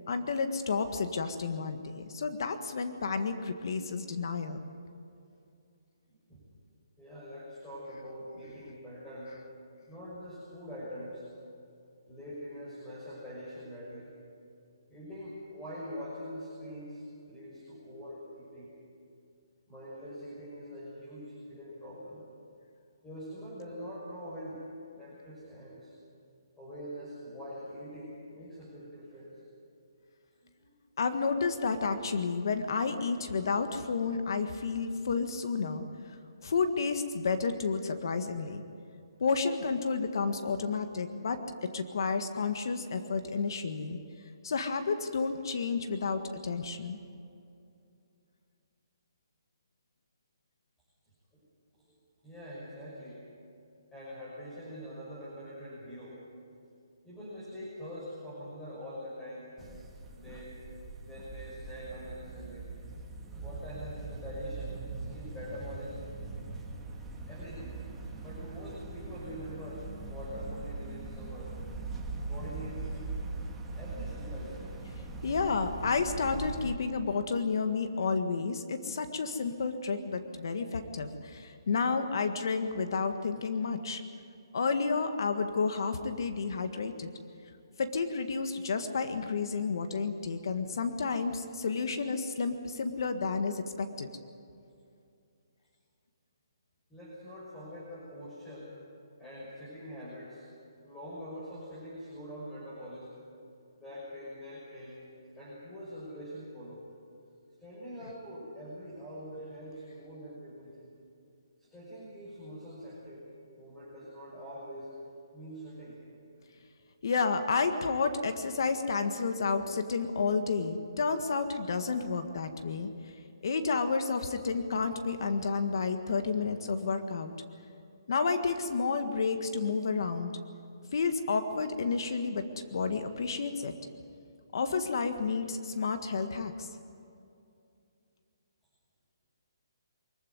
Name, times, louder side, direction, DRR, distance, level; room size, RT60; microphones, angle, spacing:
voice 1, 0.1-4.6 31.0-35.8 36.4-38.6 39.2-44.0 44.4-47.0 75.2-84.0 84.5-87.1 87.8-94.1 117.0-122.9 123.4-127.3 128.1-130.3 130.9-132.4 132.7-133.7 134.5-136.7, left 4 dB, 60° left, 7 dB, 1.7 m, -31 dB
voice 2, 6.1-6.5 7.0-9.3 9.9-11.2 12.1-14.1 14.9-18.7 19.7-22.2 23.0-24.6 24.9-25.9 26.6-29.4 30.4-30.7 51.8-52.0 52.2-53.2 53.9-56.2 57.0-59.5 60.2-60.5 61.0-62.7 63.4-66.1 67.3-67.8 68.2-71.5 72.3-73.1 73.7-74.6 96.9-98.7 99.2-100.4 100.8-103.1 103.8-105.0 105.3-106.8 107.6-110.9 111.6-113.3 113.5-114.9 115.3-116.0, equal, 10° left, -9 dB, 6.1 m, -44 dB
sound 1, 59.6-76.8, right 3 dB, 10° right, 2.0 m, -41 dB
24.0 x 15.5 x 9.7 m, 2.6 s
hypercardioid pair, 155°, 2 cm